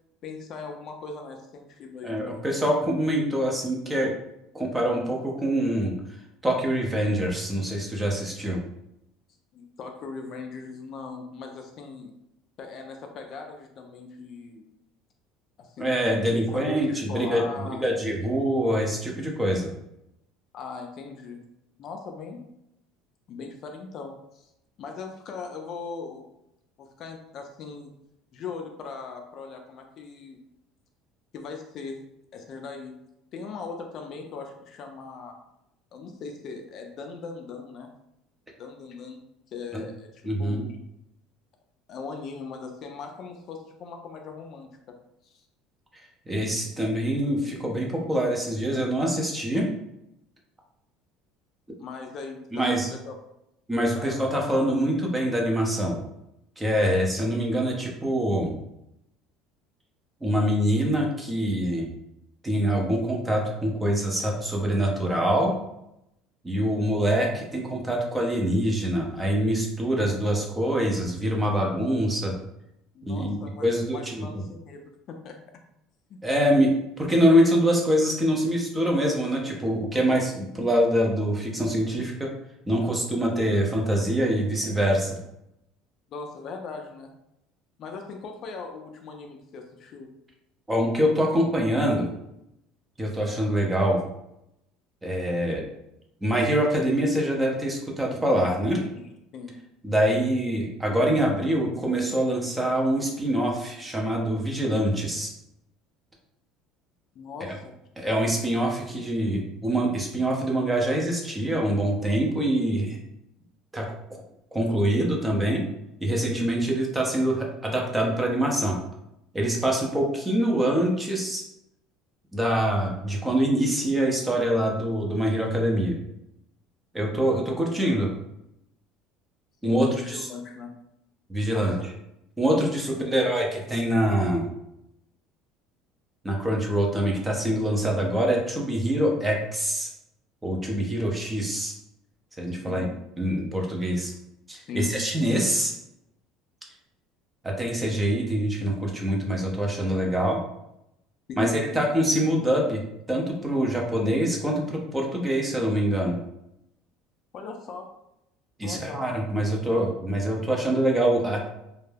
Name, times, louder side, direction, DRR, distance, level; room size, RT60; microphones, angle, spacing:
voice 1, 0.2-2.4 9.5-12.1 12.6-14.6 15.6-17.9 18.2-18.3 20.5-21.4 21.8-22.4 23.3-24.5 24.8-26.3 26.8-27.9 28.3-30.4 31.3-32.0 32.3-33.0 33.3-35.3 35.9-37.9 38.6-39.2 39.5-40.8 41.9-44.9 45.2-45.5 51.8-53.2 53.9-54.2 72.9-75.4 76.1-76.2 86.1-87.1 87.8-90.1 98.8-99.6 107.2-107.7 129.6-130.7 131.5-131.9 133.0-133.1 142.5-142.9 144.7-145.0 151.3-151.8 157.3-157.9 158.6-159.1, left 5 dB, 45° left, 3 dB, 0.3 m, -39 dB
voice 2, 2.0-4.1 4.5-5.9 6.4-8.6 15.8-19.7 39.7-39.8 40.2-40.6 46.3-49.7 52.5-52.9 53.7-56.0 56.6-58.5 60.2-61.9 62.4-65.5 66.4-72.3 73.1-74.4 76.2-76.7 77.0-82.3 82.7-85.2 90.7-92.1 93.0-94.0 95.0-95.6 96.2-98.8 99.8-105.3 107.4-107.6 108.0-113.0 113.7-114.2 114.5-115.6 116.0-118.8 119.3-121.4 122.3-126.0 126.9-128.1 129.6-130.3 131.3-131.7 132.4-134.4 136.2-139.9 140.4-141.7 142.4-142.8 143.2-144.1 144.5-145.7 147.4-150.4 151.4-152.8 153.1-156.2 158.6-161.5, equal, 10° right, 0 dB, 0.5 m, -25 dB
2.2 x 2.0 x 3.2 m, 0.84 s
cardioid pair, 130°, 0 cm